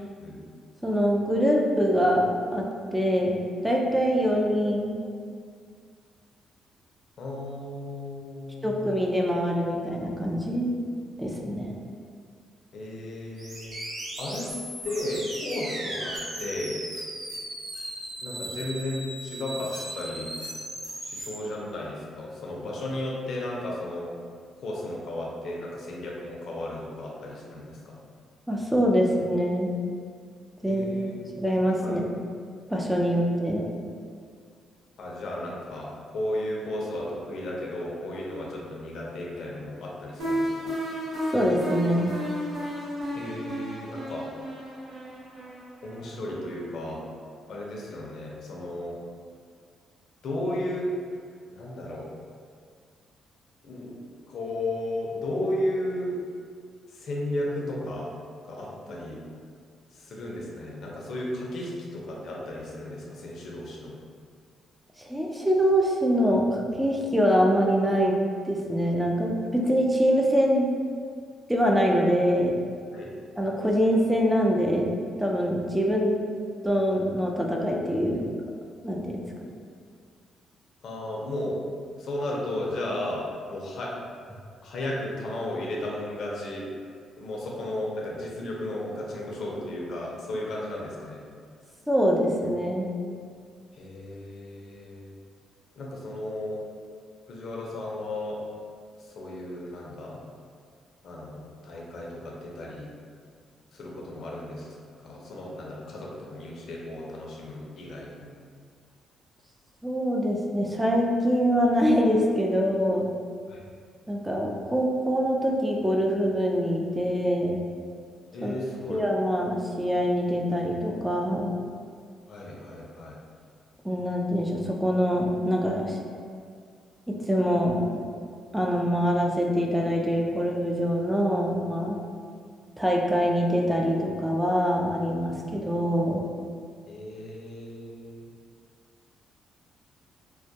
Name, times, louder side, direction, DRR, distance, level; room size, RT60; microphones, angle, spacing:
voice 1, 0.8-5.0 8.6-10.7 11.2-11.7 28.5-29.7 30.6-31.1 31.4-32.0 32.7-33.7 41.3-42.2 65.0-68.1 68.5-70.7 71.5-72.6 73.4-74.9 75.2-76.1 76.6-78.2 78.8-79.2 91.9-92.9 109.8-113.1 114.1-117.6 118.4-118.5 118.9-121.5 123.8-126.0 127.1-127.8 128.5-132.0 132.8-136.2, equal, 5° right, -1 dB, 0.3 m, -24 dB
voice 2, 7.2-9.0 12.7-13.7 14.2-14.5 14.8-16.8 18.2-20.3 21.0-24.1 24.6-28.0 30.7-31.2 31.8-32.0 35.0-40.7 43.1-44.3 45.8-47.0 47.5-49.0 50.2-50.9 51.5-52.1 53.6-54.0 54.3-56.1 56.9-58.1 58.4-59.2 59.9-63.9 72.9-73.1 80.8-81.6 82.0-83.2 83.5-83.9 84.6-86.7 87.2-91.2 93.7-95.1 95.8-96.6 97.3-98.4 99.0-100.2 101.0-102.9 103.7-104.7 105.0-108.3 113.5-113.6 118.3-119.0 122.3-123.2 136.9-138.3, left 1 dB, 65° left, -3 dB, 0.5 m, -34 dB
sound 1, 13.4-21.3, right 1 dB, 55° right, 0.8 m, -37 dB
sound 2, 40.2-47.0, equal, 80° right, 0.9 m, -33 dB
2.2 x 2.1 x 2.6 m, 2.1 s
cardioid pair, 90°, 0 cm